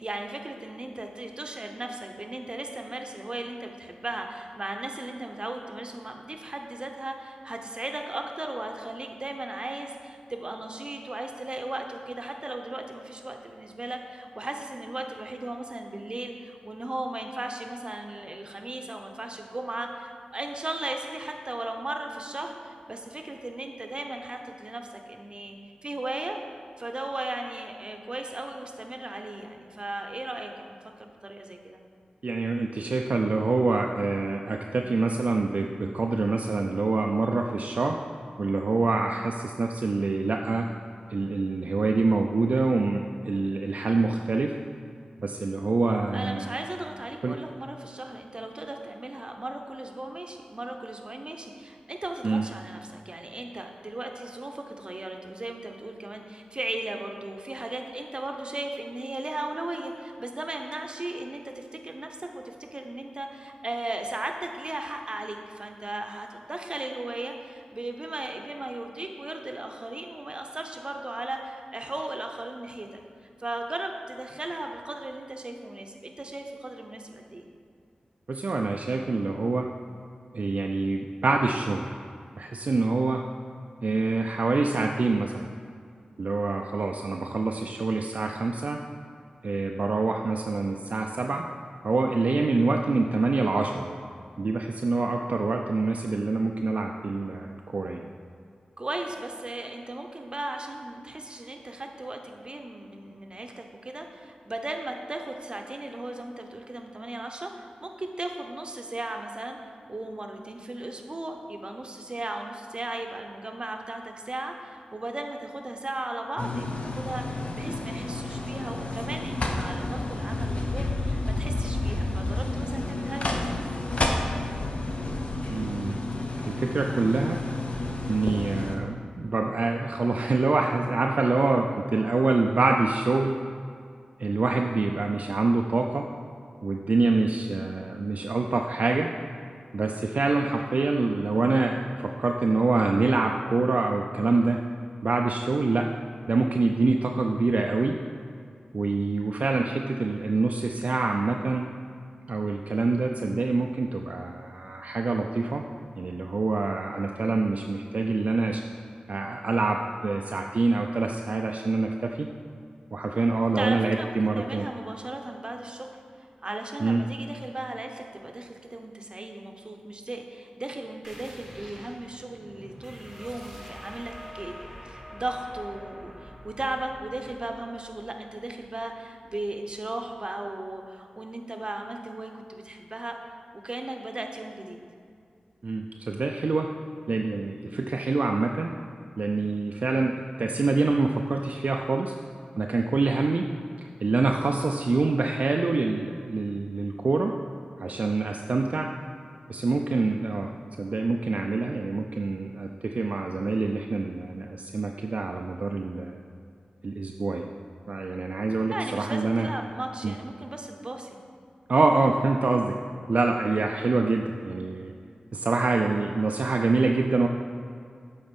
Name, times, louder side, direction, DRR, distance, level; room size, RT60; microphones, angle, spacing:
voice 1, 0.0-25.6 25.8-26.4 26.8-31.8 46.1-73.0 73.4-77.5 98.8-123.4 163.6-165.9 166.2-184.8 208.7-211.2, right 2 dB, 35° right, 3 dB, 0.7 m, -36 dB
voice 2, 32.2-38.0 38.4-40.7 41.1-44.6 45.2-46.5 47.2-47.4 52.2-52.5 78.3-79.7 80.3-81.9 82.4-83.2 83.8-85.5 86.2-88.8 89.4-91.5 91.8-94.0 94.4-98.1 125.5-126.0 126.5-127.4 128.1-133.4 134.2-136.1 136.6-139.1 139.7-144.6 145.0-145.9 146.3-148.0 148.7-151.6 152.3-155.6 156.0-158.6 159.1-162.3 162.9-164.7 166.8-167.0 185.6-186.7 187.1-188.7 189.2-192.1 192.6-193.5 193.8-197.3 197.8-198.9 199.5-200.5 200.8-206.2 206.8-207.5 207.9-209.5 210.0-210.1 211.7-212.8 213.1-215.0 215.3-217.3, right 3 dB, 60° right, 2 dB, 0.3 m, -26 dB
sound 1, 116.4-128.8, left 2 dB, 50° left, 0.7 m, -30 dB
sound 2, 171.0-180.3, equal, ahead, 1.3 m, -46 dB
7.9 x 4.1 x 5.3 m, 2.2 s
wide cardioid pair, 75°, 3 cm